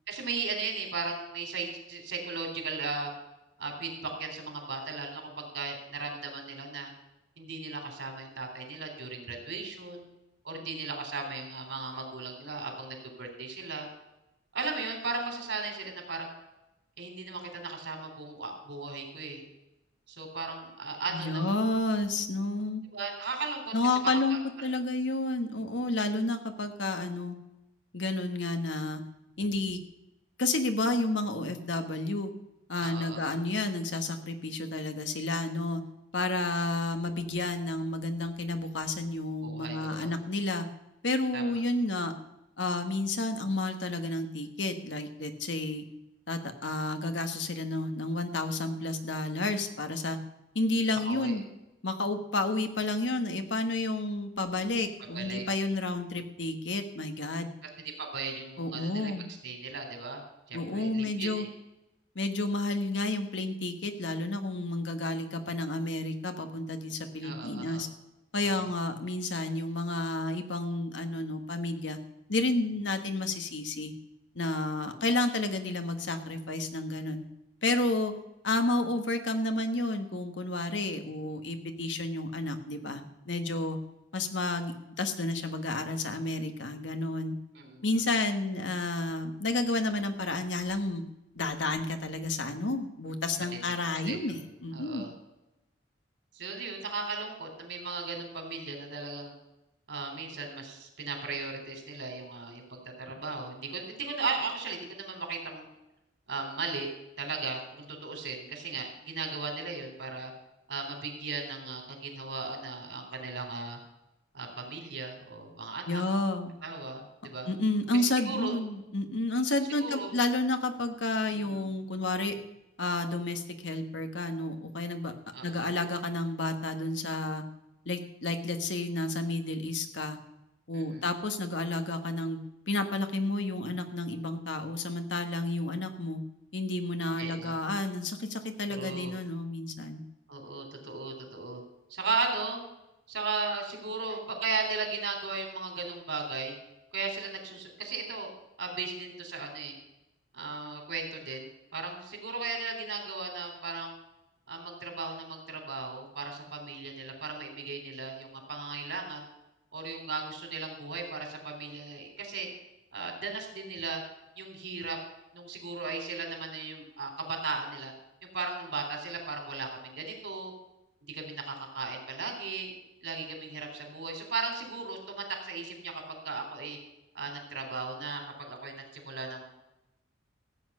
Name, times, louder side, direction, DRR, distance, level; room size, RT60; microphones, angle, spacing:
voice 1, 0.1-3.1 3.6-6.9 7.4-10.1 10.4-13.9 14.5-16.3 17.0-19.4 20.1-21.4 22.9-23.7 24.0-24.7 32.8-33.4 39.4-40.1 41.3-41.6 51.0-51.4 55.1-55.4 58.0-59.1 59.4-61.5 67.2-67.9 68.4-68.7 74.8-75.0 87.5-87.9 93.5-94.4 94.7-95.1 96.3-99.3 99.9-105.7 106.3-106.9 107.2-110.3 110.7-113.8 114.3-116.0 116.6-117.5 117.9-118.6 119.8-120.1 121.3-121.7 125.3-125.7 130.7-131.1 137.2-137.6 138.7-139.2 140.3-141.6 141.9-142.6 143.1-146.5 146.9-148.3 148.6-149.8 150.3-154.0 154.5-159.3 159.7-162.5 162.9-164.0 164.4-165.0 165.3-167.9 168.3-170.5 171.0-172.7 173.0-176.8 177.1-179.4, right 4 dB, 75° right, 3 dB, 3.5 m, -36 dB
voice 2, 21.1-22.8 23.7-27.4 27.9-29.0 29.4-29.8 30.4-32.3 32.7-35.8 36.1-40.7 41.0-42.1 42.6-45.8 46.3-50.2 50.5-51.4 51.8-57.5 58.6-59.3 60.5-61.5 62.1-67.9 68.3-72.0 72.3-73.9 74.3-77.2 77.6-78.1 78.4-83.8 84.1-87.3 87.8-91.0 91.3-95.0 115.9-116.5 117.5-122.3 122.8-125.1 125.4-127.4 127.8-130.2 130.7-132.4 132.7-136.2 136.5-140.0, left 2 dB, 80° left, 8 dB, 1.4 m, -31 dB
14.5 x 8.5 x 5.5 m, 0.91 s
head